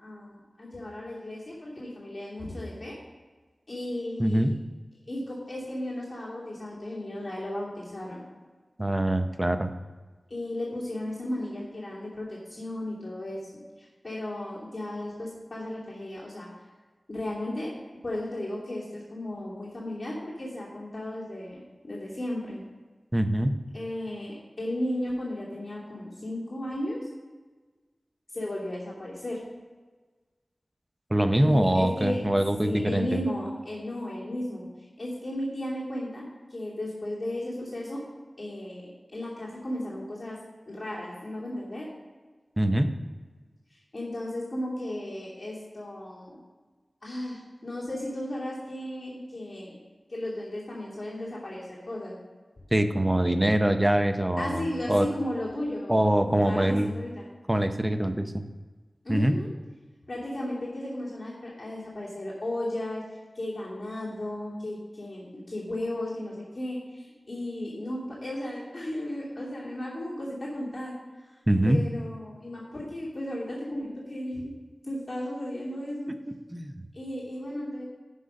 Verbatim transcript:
a, a llevar a la iglesia porque mi familia es mucho de fe. Y, Ujú. y co- es que el mío no estaba bautizado, entonces el mío nadie lo bautizaron. Ah, claro. Y le pusieron esas manillas que eran de protección y todo eso. Pero ya después pasa la tragedia. O sea, realmente, por eso te digo que esto es como muy familiar porque se ha contado desde, desde siempre. Ujú. Eh, el niño cuando ya tenía como cinco años se volvió a desaparecer. ¿Por lo Y mismo es o qué? que ¿O algo muy sí, el diferente? mismo, eh, no, el mismo. Es que mi tía me cuenta que después de ese suceso, eh, en la casa comenzaron cosas raras, ¿sí me hago entender? Ujú. Entonces, como que esto, ay, no sé si tú sabrás que, que, que los duendes también suelen desaparecer cosas. Sí, como dinero, llaves o, Así, así o, como lo tuyo, o como como, me dijiste el, ahorita. como la historia que te conté. Sí. Ujú. Ujú. Prácticamente que se comenzaron a, despa- a desaparecer ollas, que ganado, que, que, que huevos, que no sé qué. Y no, pa- o sea, ay, a mí, o sea, a mí me da como cosita contar, Ujú. pero, y más porque pues ahorita te comento que tú estás sucediendo eso. Y, y bueno, entonces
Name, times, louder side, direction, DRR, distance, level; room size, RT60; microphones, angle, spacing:
voice 1, 0.0-3.0 3.7-4.5 5.1-8.3 10.3-13.4 13.8-16.5 17.1-17.7 18.0-22.6 23.7-27.1 28.3-29.4 31.4-34.7 35.0-36.2 36.5-38.0 38.4-40.4 40.7-41.9 43.9-46.4 47.0-49.7 50.1-52.2 54.4-57.3 59.0-59.5 60.1-63.0 63.3-70.9 71.6-74.5 74.8-76.2 76.9-77.9, left 1 dB, 40° left, -6 dB, 2.6 m, -35 dB
voice 2, 4.2-4.5 8.8-9.7 23.1-23.6 31.1-33.2 42.6-42.9 52.7-55.1 55.9-56.9 57.5-58.4 59.1-59.4 71.5-71.8 76.1-76.2 76.5-76.7, right 1 dB, 20° right, 8 dB, 0.7 m, -24 dB
10.0 x 5.6 x 5.3 m, 1.3 s
wide cardioid pair, 70°, 0 cm